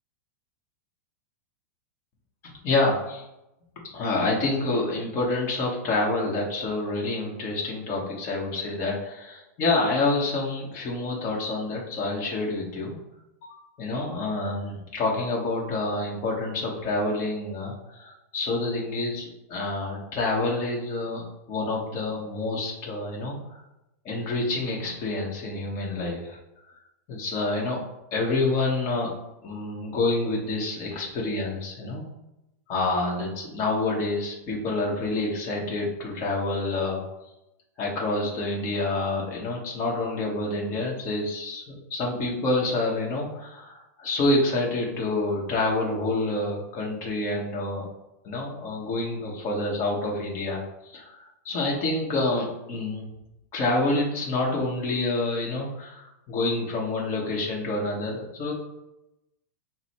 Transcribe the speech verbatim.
Yeah, uh, I think uh, importance of travel. That's a really interesting topics. I would say that. Yeah, I have some few more thoughts on that, so I'll share it with you. You know, um, talking about uh, importance of traveling. Uh, so the thing is, uh, travel is uh, one of the most uh, you know enriching experience in human life. It's uh, you know everyone uh, mm, going with this experience. You know, uh, that's nowadays people are really excited to travel uh, across the India. You know, it's not only about the India. It's, it's some peoples are you know so excited to travel whole uh, country and uh, you know uh, going for the south of India. So I think uh, mm, travel it's not only uh, you know going from one location to another. So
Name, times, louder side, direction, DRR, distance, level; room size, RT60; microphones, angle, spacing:
voice 1, 2.6-3.2 3.9-13.0 13.8-23.4 24.0-26.4 27.1-27.8 28.1-29.1 29.4-32.0 32.7-37.0 37.8-47.9 48.2-53.1 53.5-58.5, left 2 dB, 30° left, -3 dB, 0.9 m, -27 dB
6.0 x 2.0 x 4.1 m, 0.92 s
supercardioid pair, 165°, 9 cm